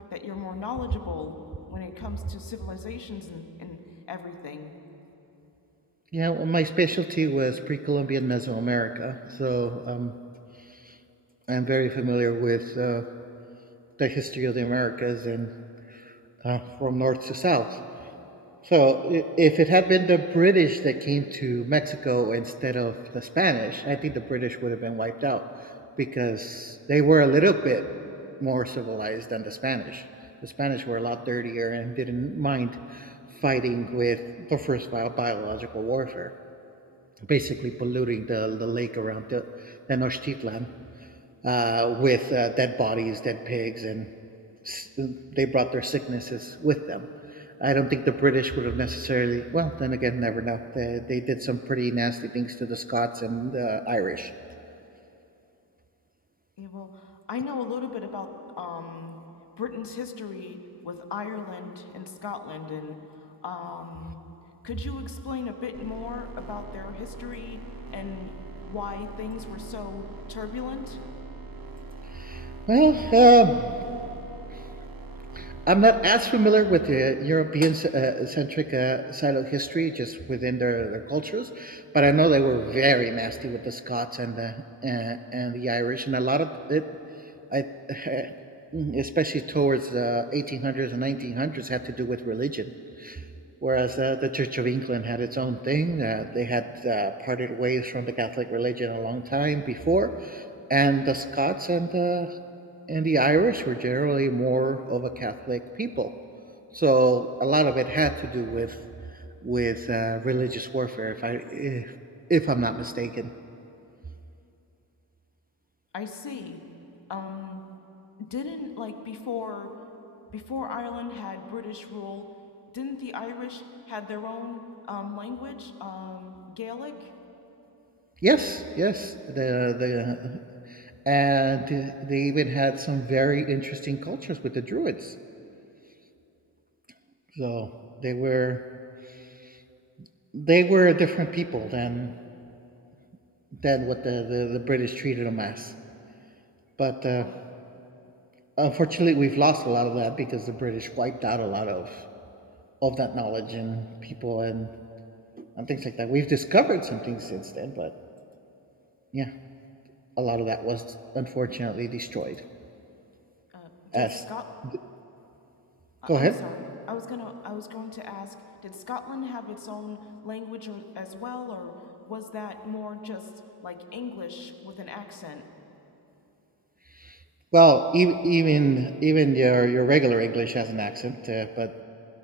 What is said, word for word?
that you're more knowledgeable when it comes to civilizations and, and everything. Yeah, well, my specialty was pre-Columbian Mesoamerica, so um, I'm very familiar with uh, the history of the Americas and uh, from north to south. So if it had been the British that came to Mexico instead of the Spanish, I think the British would have been wiped out because they were a little bit more civilized than the Spanish. The Spanish were a lot dirtier and didn't mind fighting with the first biological warfare, basically polluting the, the lake around the, Tenochtitlan uh, with uh, dead bodies, dead pigs, and they brought their sicknesses with them. I don't think the British would have necessarily, well, then again, never know. They, they did some pretty nasty things to the Scots and the Irish. Yeah, well, I know a little bit about um, Britain's history with Ireland and Scotland, and um, could you explain a bit more about their history and why things were so turbulent? Well, um, I'm not as familiar with the European-centric uh, side of history, just within their, their cultures, but I know they were very nasty with the Scots and the uh, and the Irish, and a lot of it, I, especially towards the eighteen hundreds and nineteen hundreds, had to do with religion. Whereas uh, the Church of England had its own thing. Uh, they had uh, parted ways from the Catholic religion a long time before, and the Scots and the and the Irish were generally more of a Catholic people. So a lot of it had to do with with uh, religious warfare, if I if, if I'm not mistaken. I see. Um, didn't like before before Ireland had British rule? Didn't the Irish have their own um, language, um, Gaelic? Yes, yes. The, the, and they even had some very interesting cultures with the Druids. So they were they were a different people than than what the, the, the British treated them as. But uh, unfortunately, we've lost a lot of that because the British wiped out a lot of of that knowledge and people and, and things like that. We've discovered some things since then, but yeah, a lot of that was unfortunately destroyed. Uh, As, Scot- Go ahead. Sorry. I was gonna. I was going to ask, did Scotland have its own language as well, or was that more just like English with an accent? Well, even even even your your regular English has an accent, uh, but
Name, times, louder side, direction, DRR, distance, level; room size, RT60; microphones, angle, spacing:
voice 1, 0.1-1.4 1.7-3.8 4.1-4.7 56.6-59.2 59.6-64.2 64.6-67.6 67.9-68.3 68.7-71.0 115.9-116.6 117.1-117.6 118.2-119.7 120.3-122.3 122.7-127.1 143.8-144.0 147.2-147.4 163.5-164.4 166.0-168.3 168.6-171.8 172.1-173.3 173.6-175.4, left 6 dB, 65° left, 6 dB, 1.4 m, -36 dB
voice 2, 6.1-10.1 10.9-11.0 11.5-13.0 14.0-15.5 15.9-16.1 16.4-17.8 18.6-27.8 28.4-30.1 30.4-34.2 34.5-36.3 37.3-40.7 41.4-44.1 44.6-47.1 47.4-54.3 72.1-73.7 74.5-74.6 75.4-86.8 87.5-88.3 88.7-92.7 93.0-93.2 93.6-100.4 100.7-102.4 102.9-106.1 106.7-108.8 109.4-111.9 112.3-113.3 128.2-130.4 130.7-135.1 137.4-137.7 138.0-138.6 140.3-142.1 143.6-145.7 146.8-147.3 148.6-152.0 152.8-154.7 155.4-157.9 159.1-159.3 160.2-160.8 161.1-162.4 163.9-164.2 166.1-166.3 177.0-177.2 177.5-181.8, right 2 dB, 20° right, 10 dB, 0.4 m, -25 dB
sound 1, 65.7-76.1, right 3 dB, 50° right, 1.3 m, -41 dB
26.5 x 16.5 x 5.8 m, 2.9 s
wide cardioid pair, 140°, 44 cm